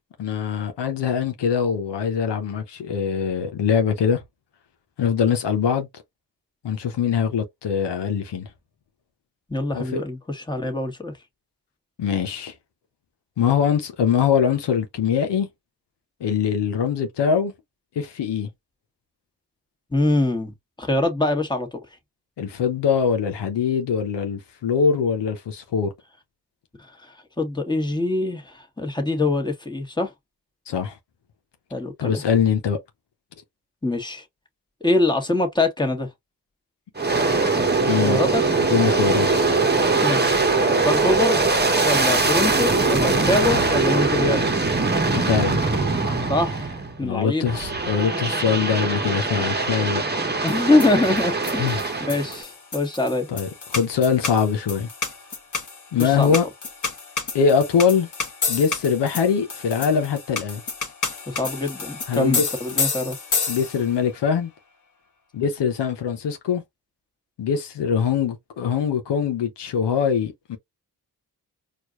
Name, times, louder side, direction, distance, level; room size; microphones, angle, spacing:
voice 1, 0.2-4.2 5.0-5.9 6.6-8.5 9.7-10.0 12.0-12.5 13.4-15.5 16.2-17.5 18.0-18.5 22.4-25.9 30.7-30.9 32.0-32.8 37.9-38.2 38.6-39.4 45.1-45.6 47.0-50.0 51.6-51.8 53.3-54.9 55.9-56.4 57.3-58.1 58.5-60.6 62.1-62.5 63.5-64.5 65.3-66.6 67.4-70.6, left 7 dB, 80° left, 0.8 m, -22 dB
voice 2, 9.5-11.1 19.9-21.7 27.4-30.1 31.7-32.2 33.8-34.2 34.8-36.1 38.0-38.4 40.0-40.4 40.8-41.4 41.8-44.5 46.3-46.7 47.0-47.5 50.4-53.3 56.0-56.4 61.3-63.1, left 2 dB, 10° left, 1.4 m, -24 dB
Aircraft, 36.9-47.0 47.5-52.4, right 3 dB, 25° right, 1.1 m, -22 dB
sound 1, 50.5-64.0, left 4 dB, 45° left, 1.3 m, -30 dB
4.4 x 2.5 x 2.4 m
cardioid pair, 40°, 41 cm